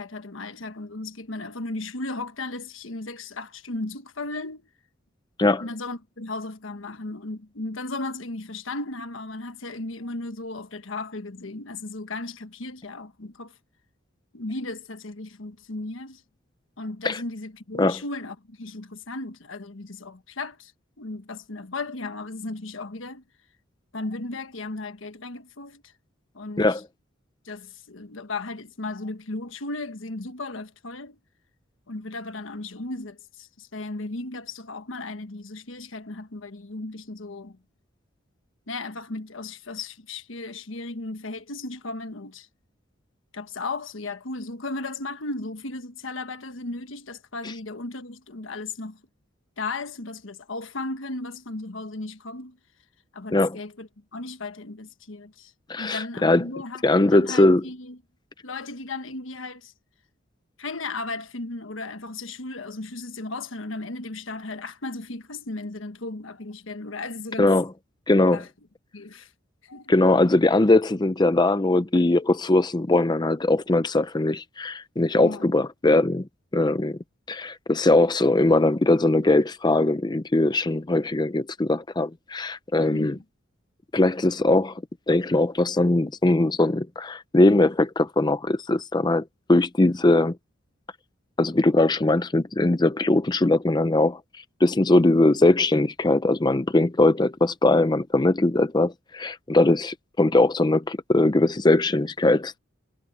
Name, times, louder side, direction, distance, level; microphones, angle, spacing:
voice 1, 0.0-4.6 5.6-13.5 14.3-16.2 16.8-20.7 21.0-23.2 23.9-25.8 26.3-26.8 27.4-31.2 31.9-37.6 38.7-42.5 43.3-49.0 49.6-52.6 53.1-58.0 58.4-59.7 60.6-67.5 68.3-68.5 68.9-69.3 69.6-70.0 75.2-75.5 82.7-83.2, left 2 dB, 80° left, 1.3 m, -35 dB
voice 2, 55.7-56.4 56.8-57.6 67.4-67.7 68.1-68.4 69.9-76.3 76.5-77.0 77.3-83.2 83.9-84.8 85.1-90.4 91.4-94.2 94.6-102.5, left 2 dB, 20° left, 0.5 m, -20 dB
head